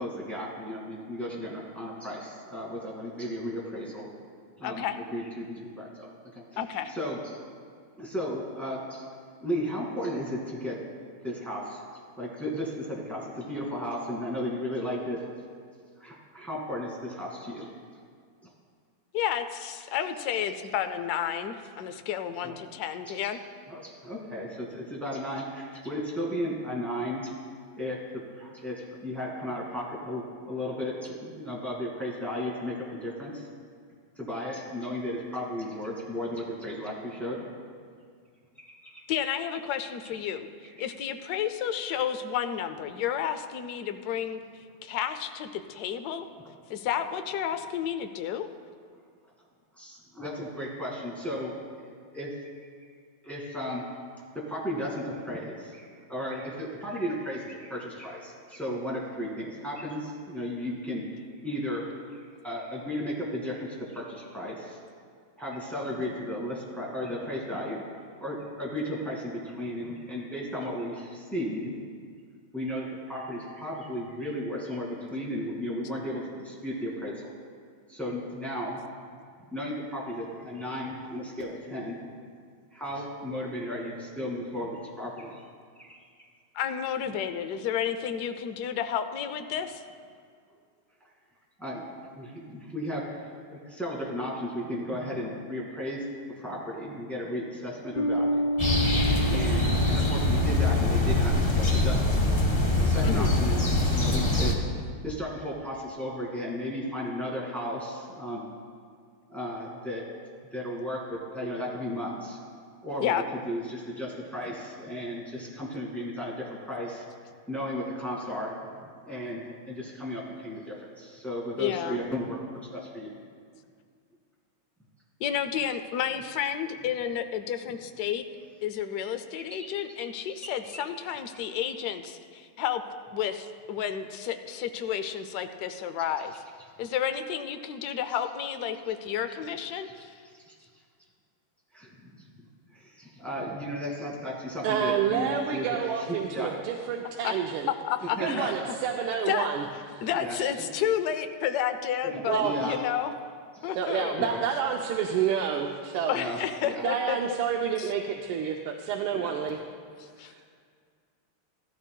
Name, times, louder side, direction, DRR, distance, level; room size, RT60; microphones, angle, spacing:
voice 1, 0.0-4.1 4.6-4.8 5.1-6.4 6.9-7.4 8.0-9.0 9.4-10.8 11.2-11.8 12.2-15.2 16.0-17.7 22.4-22.6 23.7-27.3 27.8-28.0 28.3-33.5 34.2-37.4 38.6-39.0 40.6-40.9 49.8-51.5 52.1-52.3 53.2-53.8 54.5-61.0 61.4-61.9 62.4-64.8 65.4-71.7 72.5-77.3 77.9-78.8 79.5-82.0 82.7-85.4 85.8-86.0 91.6-91.9 92.1-93.0 93.3-98.4 99.3-102.2 102.8-104.5 105.0-108.4 109.3-110.0 110.5-112.4 112.8-117.1 117.5-118.5 119.0-123.1 129.6-129.7 130.0-130.1 130.4-130.5 139.8-139.9 140.3-140.5 141.7-142.1 142.7-146.5 148.2-148.7 150.1-150.7 152.0-152.8 153.5-153.7 154.2-154.4 156.1-156.8 159.1-159.3, equal, ahead, -4 dB, 1.9 m, -35 dB
voice 2, 4.6-5.0 6.6-6.9 19.1-23.4 39.1-40.5 40.8-44.4 44.8-46.3 46.7-48.5 86.5-89.8 103.0-103.3 113.0-113.2 121.6-122.0 125.2-128.2 128.6-132.8 133.1-136.3 136.8-140.1 147.2-147.3 147.8-148.5 149.3-149.5 150.0-153.1 153.6-154.2 156.1-157.2 157.8-157.9 160.2-160.3, left 9 dB, 80° left, 9 dB, 0.8 m, -31 dB
Bass guitar, 98.0-101.4, equal, 55° left, 1.1 m, -30 dB
sound 1, 98.6-104.5, left 2 dB, 30° left, 0.7 m, -24 dB
voice 3, 144.6-147.7 148.2-149.6 149.9-150.1 150.3-150.5 152.3-152.5 153.8-156.1 156.8-159.6 160.2-160.4, right 8 dB, 85° right, 1 dB, 1.5 m, -29 dB
15.0 x 14.0 x 2.3 m, 2.1 s
omnidirectional pair, 2.4 m